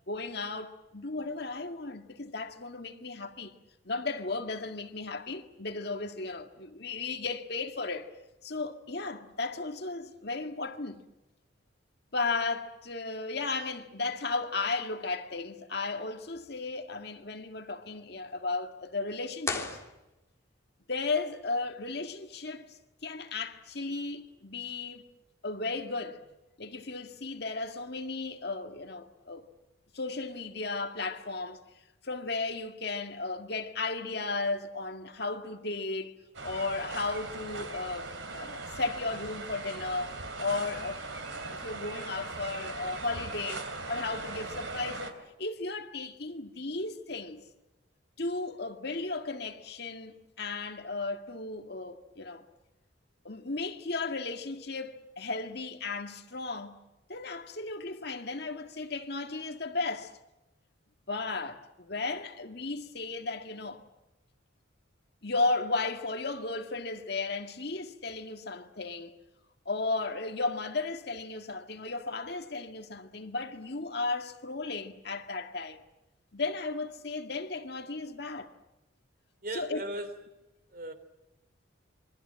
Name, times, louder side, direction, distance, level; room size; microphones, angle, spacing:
voice 1, 0.1-3.5 3.8-8.1 8.4-11.0 12.1-19.8 20.9-25.0 25.4-26.2 26.6-29.5 29.9-31.6 32.0-36.1 36.4-41.0 41.4-47.4 48.2-52.4 53.2-56.8 57.1-60.2 61.1-63.8 65.2-69.1 69.7-75.8 76.3-78.5 79.5-79.8, left 3 dB, 55° left, 2.0 m, -35 dB
sound 1, 19.4-20.6, left 3 dB, 15° left, 3.6 m, -36 dB
sound 2, 36.3-45.1, right 3 dB, 80° right, 3.5 m, -40 dB
voice 2, 79.4-80.1 80.7-80.9, right 1 dB, 50° right, 3.5 m, -37 dB
27.5 x 24.0 x 7.6 m
head